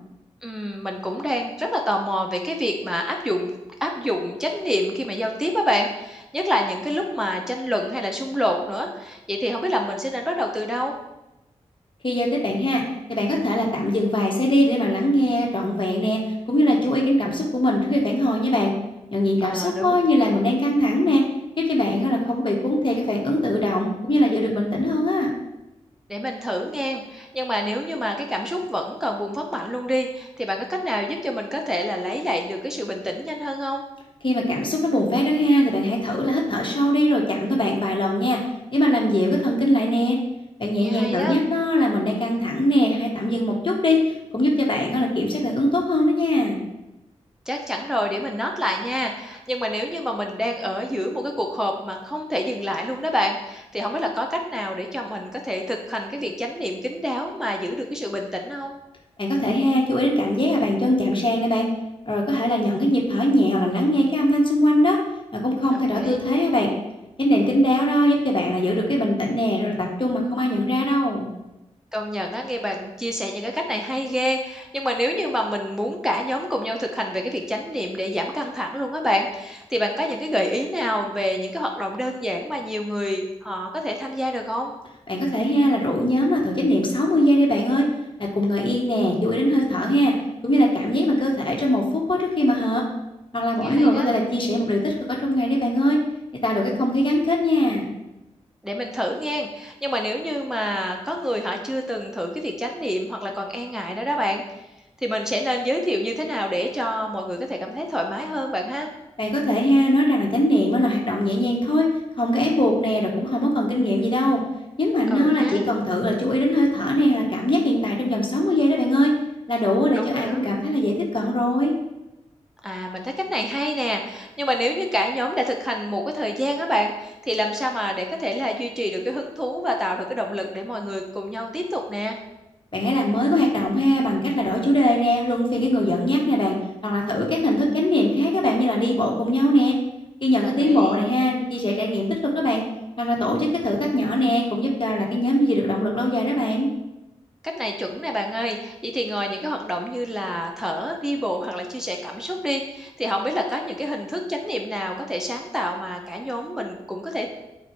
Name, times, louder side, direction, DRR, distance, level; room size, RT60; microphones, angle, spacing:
voice 1, 0.4-10.9 19.4-20.1 26.1-33.8 40.8-41.4 47.5-58.7 65.7-66.2 71.9-84.7 93.6-94.1 98.6-104.4 105.0-108.9 115.1-115.7 119.9-120.5 122.6-132.2 140.4-140.9 147.4-157.3, equal, 5° right, 1 dB, 0.8 m, -27 dB
voice 2, 12.0-12.8 13.1-16.2 16.5-18.7 19.1-21.2 21.6-25.3 34.2-38.4 38.7-40.2 40.6-44.0 44.3-46.6 59.2-61.7 62.1-65.0 65.3-66.7 67.2-71.3 85.1-87.9 88.2-90.1 90.4-92.8 93.3-96.0 96.4-97.9 109.2-111.9 112.2-114.4 114.8-119.1 119.5-121.7 132.7-136.5 136.8-139.7 140.2-142.1 142.3-142.6 143.0-146.7, left 1 dB, 45° left, 0 dB, 1.4 m, -21 dB
7.8 x 2.7 x 4.6 m, 0.96 s
cardioid pair, 45°, 12 cm